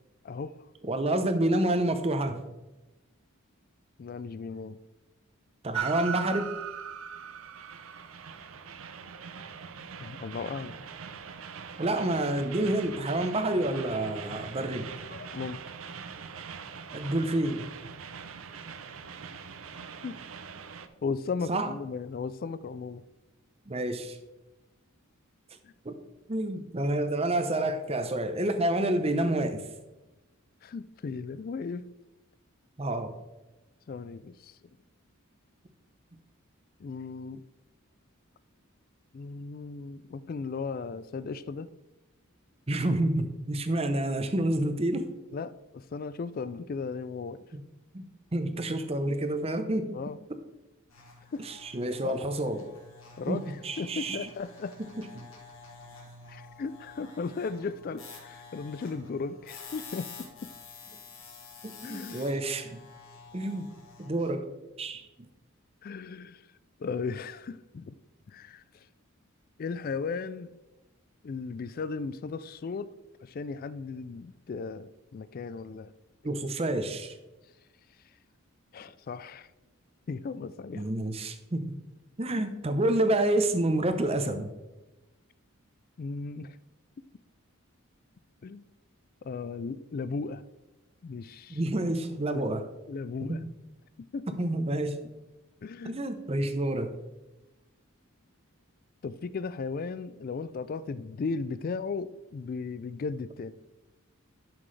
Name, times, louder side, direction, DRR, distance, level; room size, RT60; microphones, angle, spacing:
voice 1, 0.2-0.7 4.0-4.8 10.0-10.7 15.1-15.6 20.0-20.2 21.0-23.0 25.6-25.7 30.6-31.9 33.9-34.6 36.8-37.4 39.1-41.7 45.3-47.4 49.9-50.2 51.3-51.4 51.9-52.1 53.2-54.8 56.3-60.3 61.8-62.3 65.8-66.5 66.8-67.9 68.3-68.9 69.6-70.5 71.2-72.9 73.2-75.9 78.7-79.5 80.1-80.9 86.0-86.6 88.4-88.6 89.2-90.4 91.0-91.6 92.3-92.6 92.9-93.4 94.1-94.3 95.6-96.0 99.0-103.6, left 4 dB, 40° left, 15 dB, 0.3 m, -36 dB
voice 2, 0.8-2.4 5.6-6.5 11.8-14.9 16.9-17.7 21.5-21.7 23.7-24.2 25.8-26.0 26.3-29.7 32.8-33.1 42.7-45.1 47.9-48.0 48.3-49.9 51.4-52.7 53.3-54.3 55.2-55.3 61.8-62.8 63.3-63.7 64.0-64.5 64.8-65.1 76.2-77.2 80.7-81.8 82.2-84.5 91.5-92.6 93.2-93.4 94.4-95.0 95.8-96.9, right 1 dB, 25° right, 8 dB, 0.7 m, -28 dB
Train, 5.7-20.9, right 7 dB, 70° right, 0.6 m, -41 dB
sound 1, 50.9-64.3, left 5 dB, 65° left, 2.1 m, -49 dB
11.0 x 6.1 x 3.3 m, 1.1 s
head